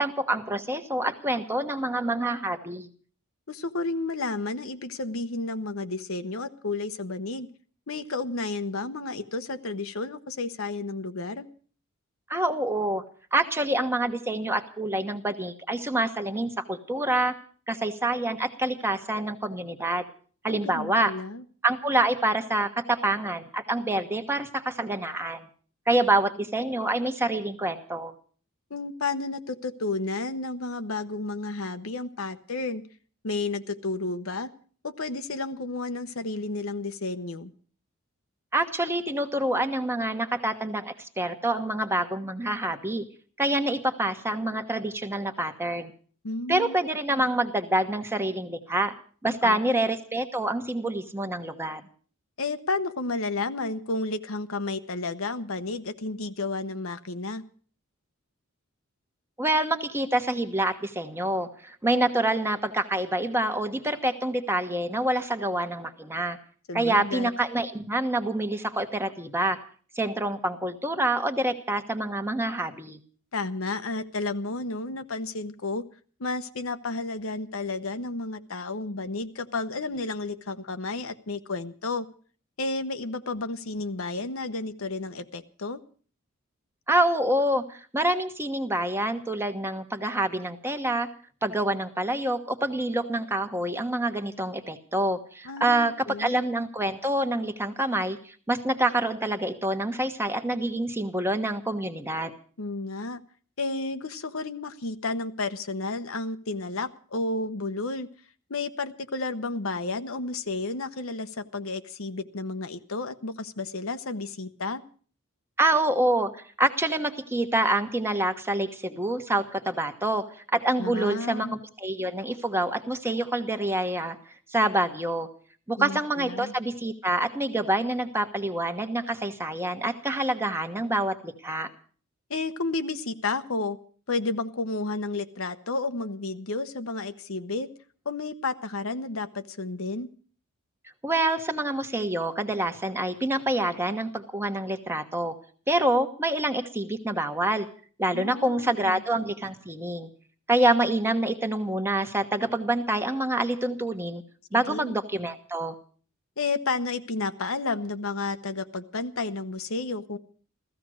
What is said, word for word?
tampok ang proseso at kwento ng mga manghahabi. Gusto ko ring malaman ang ibig sabihin ng mga disenyo at kulay sa banig. May kaugnayan ba ang mga ito sa tradisyon o kasaysayan ng lugar? Ah, oo. Actually, ang mga disenyo at kulay ng banig ay sumasalamin sa kultura, kasaysayan at kalikasan ng komunidad. Ganun Halimbawa, pala. ang pula ay para sa katapangan at ang berde para sa kasaganaan. Kaya bawat disenyo ay may sariling kwento. Kung paano natututunan ng mga bagong mga hobby ang pattern? May nagtuturo ba? O pwede silang gumawa ng sarili nilang disenyo? Actually, tinuturuan ng mga nakatatandang eksperto ang mga bagong manghahabi, kaya naipapasa ang mga tradisyonal na pattern. Pero Hmm, pwede rin namang magdagdag ng sariling likha, basta nire-respeto ang simbolismo ng lugar. eh paano ko malalaman kung likhang kamay talaga ang banig at hindi gawa ng makina? Well, makikita sa hibla at disenyo. May natural na pagkakaiba-iba o di perpektong detalye na wala sa gawa ng makina. Kaya Sabagay. pinakamainam na bumili sa kooperatiba, sentrong pangkultura o direkta sa mga manghahabi. Tama at alam mo 'no, napansin ko, mas pinapahalagan talaga ng mga taong banig kapag alam nilang likhang kamay at may kwento. Eh, may iba pa bang sining bayan na ganito rin ang epekto? Ah, oo. Maraming sining bayan tulad ng paghahabi ng tela, paggawa ng palayok o paglilok ng kahoy ang mga ganitong epekto. Ah, Ah, kapag okay. alam ng kwento ng likhang kamay, mas nagkakaroon talaga ito ng saysay at nagiging simbolo ng komunidad. Hmm, nga. Eh, gusto ko ring makita ng personal ang tinalak o bulol. May partikular bang bayan o museo na kilala sa pag-exhibit ng mga ito at bukas ba sila sa bisita? Ah, oo. Actually, makikita ang tinalak sa Lake Cebu, South Cotabato, at ang bulol sa mga Ah, museo ng Ifugao at Museo Calderaya sa Baguio. Bukas ganun ang mga pala. ito sa bisita at may gabay na nagpapaliwanag ng kasaysayan at kahalagahan ng bawat likha. Eh, kung bibisita ako, pwede bang kumuha ng litrato o mag-video sa mga exhibit o may patakaran na dapat sundin? Well, sa mga museo, kadalasan ay pinapayagan ang pagkuha ng litrato. Pero may ilang exhibit na bawal, lalo na kung Hmm, sagrado ang likhang sining. Kaya mainam na itanong muna sa tagapagbantay ang mga alituntunin bago sige. magdokumento. Eh, paano ipinapaalam ng mga tagapagbantay ng museo kung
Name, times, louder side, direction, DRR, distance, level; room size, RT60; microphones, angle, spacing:
voice 1, 0.0-2.9 12.3-13.0 13.3-17.3 17.7-20.0 20.4-21.1 21.6-25.4 25.9-28.1 38.5-43.0 43.4-45.9 46.5-48.9 49.2-51.8 59.4-66.4 66.7-69.6 69.9-73.0 86.9-91.1 91.4-102.3 115.6-116.3 116.6-120.3 120.5-124.2 124.5-125.3 125.7-131.7 141.0-145.3 145.7-147.7 148.0-150.1 150.5-154.2 154.5-155.7, right 1 dB, 10° right, 7 dB, 1.2 m, -27 dB
voice 2, 3.5-7.5 7.9-11.5 20.5-21.4 28.7-32.8 33.2-34.5 34.8-37.5 46.2-46.8 49.4-49.8 52.4-57.4 66.7-67.3 73.3-75.8 76.2-82.1 82.6-85.8 95.4-96.4 102.6-103.2 103.6-108.1 108.5-114.8 120.8-121.6 125.8-126.5 132.3-133.8 134.1-137.7 138.0-140.1 148.1-149.0 154.5-154.9 156.4-160.2, left 3 dB, 70° left, 10 dB, 1.0 m, -31 dB
15.5 x 15.0 x 6.3 m, 0.43 s
head